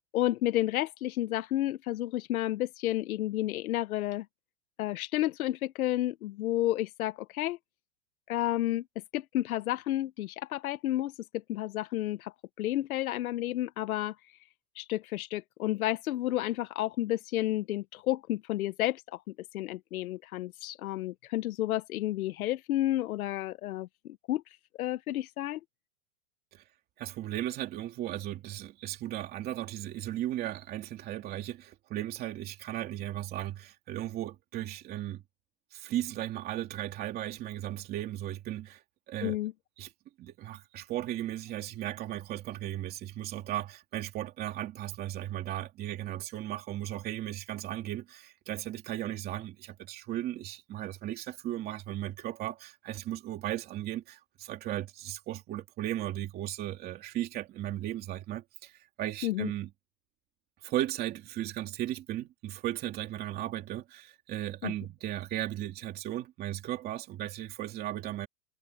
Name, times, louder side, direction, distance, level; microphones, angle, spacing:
voice 1, 0.1-4.3 4.8-7.6 8.3-8.8 9.1-14.4 14.7-19.2 19.5-25.6 39.2-39.5 59.2-59.5 64.6-64.7, left 14 dB, 80° left, 1.0 m, -31 dB
voice 2, 27.0-35.2 35.7-39.4 39.8-39.9 40.2-59.7 60.6-68.3, right 13 dB, 20° right, 2.7 m, -36 dB
supercardioid pair, 175°, 42 cm